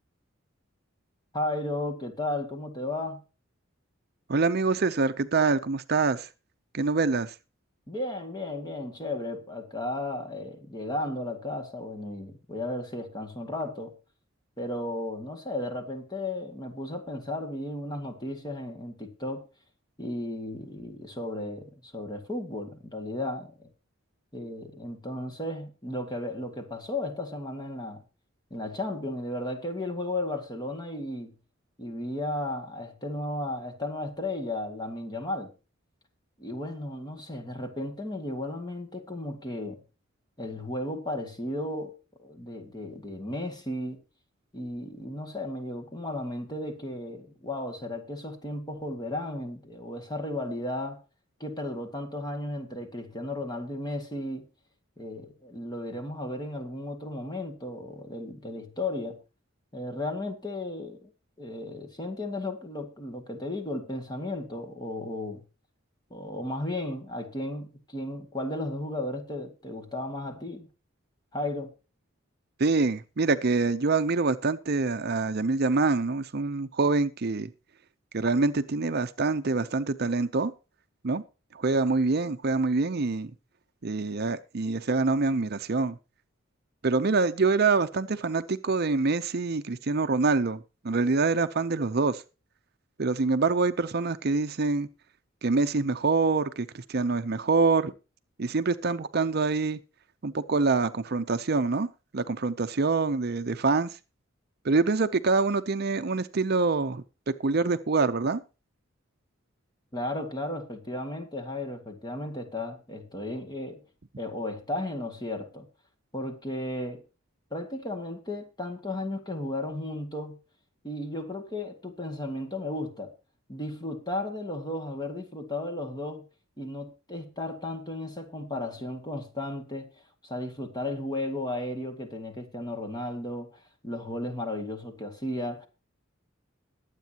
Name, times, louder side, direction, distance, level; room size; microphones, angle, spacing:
voice 1, 1.3-3.2 7.9-14.0 14.6-19.5 20.0-23.7 24.3-28.0 28.5-31.3 31.8-35.5 36.4-39.8 40.4-44.0 44.5-51.0 51.4-54.5 55.0-59.2 59.7-61.1 61.4-65.4 66.1-70.7 71.3-71.7 109.9-113.8 114.2-115.7 116.1-117.0 117.5-120.4 120.8-123.1 123.5-126.3 126.6-129.9 130.2-135.7, left 1 dB, 20° left, 2.1 m, -34 dB
voice 2, 4.3-6.3 6.7-7.3 72.6-77.5 78.1-80.5 81.0-81.2 81.5-83.3 83.8-86.0 86.8-92.2 93.0-94.9 95.4-97.9 98.4-99.8 100.2-101.9 102.1-103.9 104.6-107.0 107.4-108.4, right 3 dB, 50° right, 0.6 m, -25 dB
21.5 x 8.3 x 2.9 m
head